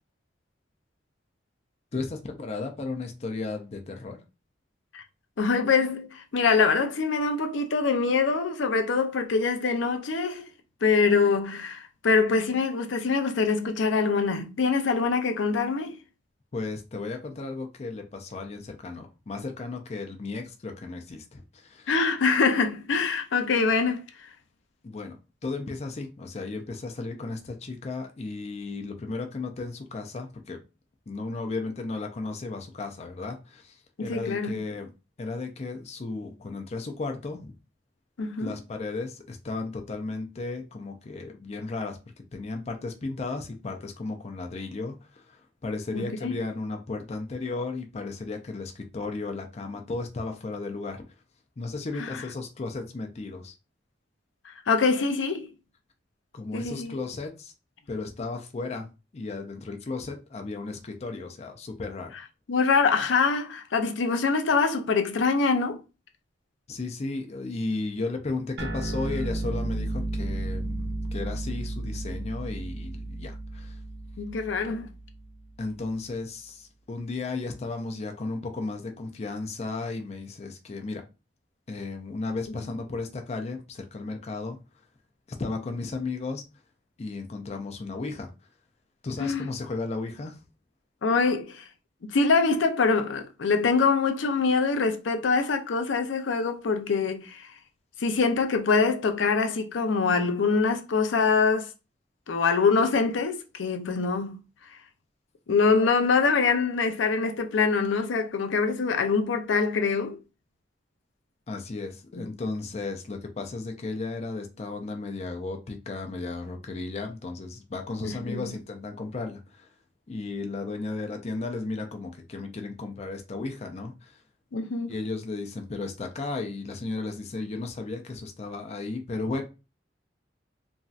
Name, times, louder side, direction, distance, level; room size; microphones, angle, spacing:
voice 1, 1.9-4.2 16.5-21.9 24.8-30.6 31.1-34.9 35.2-37.5 38.4-51.0 51.6-53.5 56.3-57.5 57.9-62.2 66.7-73.8 75.6-81.0 81.7-84.6 85.3-86.4 87.0-88.3 89.0-90.4 111.5-119.7 120.1-124.2 124.9-129.4, left 3 dB, 35° left, 0.4 m, -34 dB
voice 2, 5.4-10.5 10.8-16.0 21.9-24.0 34.0-34.6 38.2-38.5 45.9-46.4 52.0-52.2 54.5-55.5 56.5-57.0 62.5-65.8 74.2-74.9 89.2-89.5 91.0-91.7 92.1-97.5 98.0-101.7 102.3-104.4 105.5-110.2 118.0-118.5 124.5-124.9, left 4 dB, 90° left, 0.5 m, -24 dB
sound 1, 68.6-75.4, right 2 dB, 65° right, 0.7 m, -33 dB
3.1 x 2.6 x 2.4 m
head